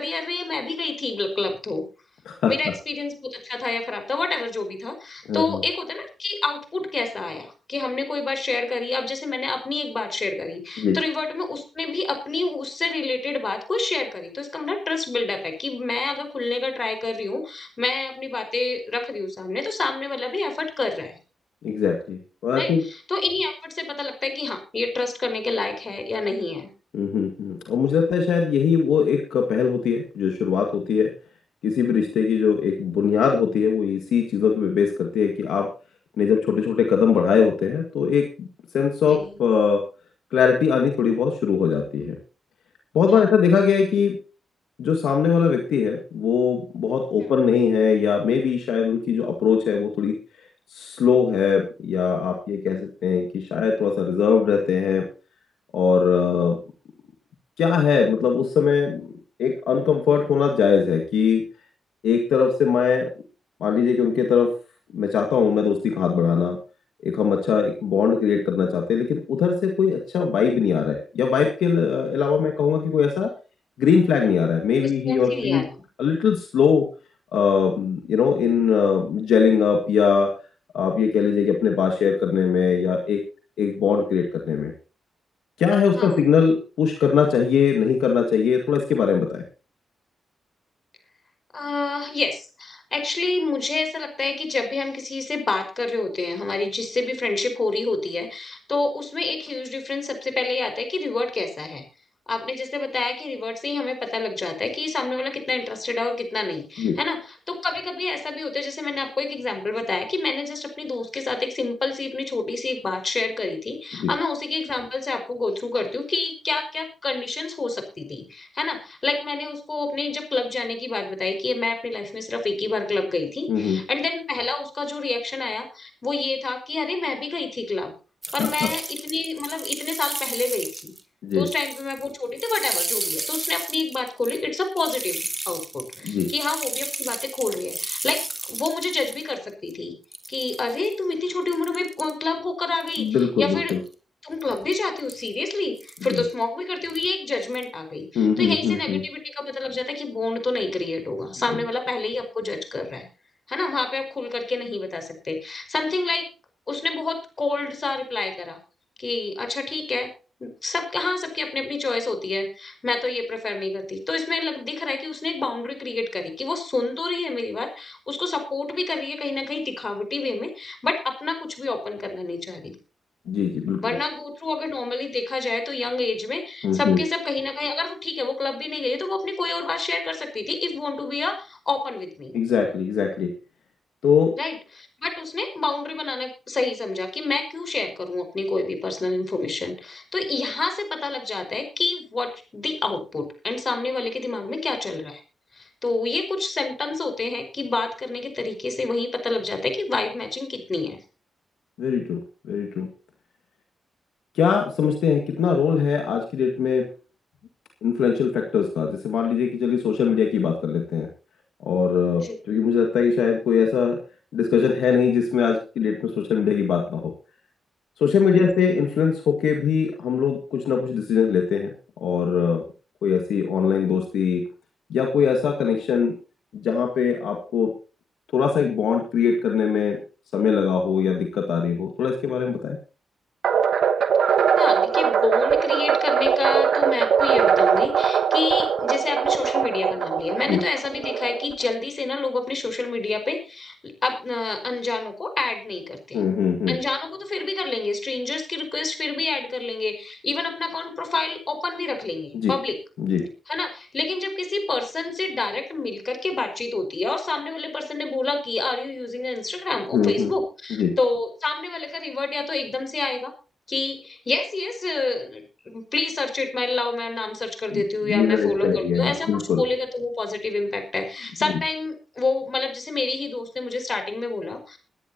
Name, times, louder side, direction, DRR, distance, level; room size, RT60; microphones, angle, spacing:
voice 1, 0.0-1.8 2.5-21.2 22.6-22.7 23.1-26.7 39.1-39.4 43.1-43.3 47.2-47.3 72.4-72.5 74.8-75.6 86.0-86.2 91.5-101.8 102.3-127.9 128.3-130.9 131.3-140.0 140.3-143.1 143.4-143.8 144.2-153.1 153.5-156.3 156.7-158.6 159.0-160.1 160.4-172.7 173.8-182.4 184.4-195.2 195.6-201.0 212.2-212.4 218.3-218.6 234.6-246.2 246.7-252.8 253.5-263.3 263.7-274.8, left 3 dB, 45° left, 6 dB, 5.1 m, -28 dB
voice 2, 2.3-2.7 5.3-5.6 10.8-11.0 21.6-22.8 26.9-31.1 31.6-35.7 36.2-38.5 38.7-39.8 40.3-42.2 42.9-44.2 44.8-50.2 50.7-55.1 55.7-56.6 57.6-59.1 59.4-61.4 62.0-63.1 63.6-64.5 64.9-66.6 67.0-73.3 73.8-75.6 76.0-76.9 77.3-80.3 80.7-83.2 83.6-84.7 85.6-89.4 106.8-107.0 114.0-114.1 123.5-123.8 128.4-128.7 131.2-131.5 136.0-136.3 143.0-143.8 146.1-146.2 148.1-149.0 173.3-174.0 176.6-177.0 182.3-183.3 184.0-184.3 201.8-202.9 204.3-206.9 207.8-211.1 211.6-214.0 214.3-217.1 218.0-222.6 223.0-224.5 224.9-226.1 226.5-227.7 228.3-230.0 230.3-232.8 240.5-240.6 246.1-246.8 252.3-252.5 253.0-253.3 259.9-260.3 260.7-261.0 267.7-269.6, left 6 dB, 85° left, 2 dB, 1.9 m, -21 dB
sound 1, 128.2-131.0 131.3-132.1 132.4-139.2 139.7-139.8 140.1-140.9 141.5-142.1 142.8-143.2 143.7-143.9 144.4-144.7 145.1-145.3 145.8-146.2 146.9-147.1 147.4-147.6, right 1 dB, 20° right, 1.8 m, -32 dB
sound 2, 233.4-241.7, right 7 dB, 75° right, 1.1 m, -21 dB
23.5 x 10.0 x 2.9 m, 0.35 s
supercardioid pair, 50°, 0 cm